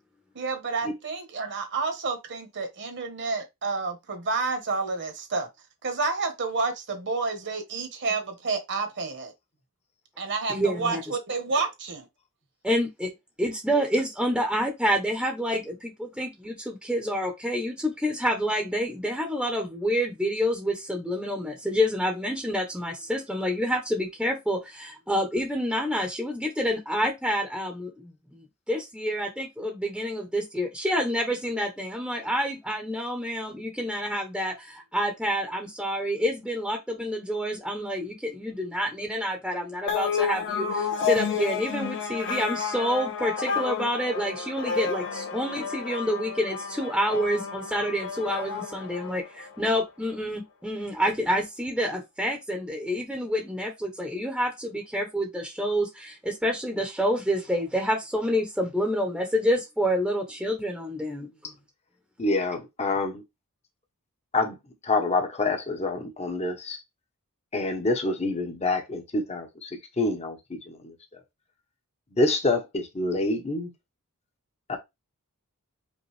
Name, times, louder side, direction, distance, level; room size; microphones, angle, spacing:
voice 1, 0.3-5.5 5.8-9.3 10.2-12.1, right 4 dB, 55° right, 1.2 m, -29 dB
voice 2, 10.5-11.0 12.6-13.1 13.4-61.3, equal, ahead, 0.8 m, -28 dB
sound 1, 39.9-49.7, left 6 dB, 55° left, 0.8 m, -31 dB
voice 3, 62.2-63.2 64.3-64.6 64.8-66.8 67.5-71.2 72.1-73.7 74.7-74.8, left 2 dB, 30° left, 0.9 m, -27 dB
5.2 x 2.4 x 3.3 m
head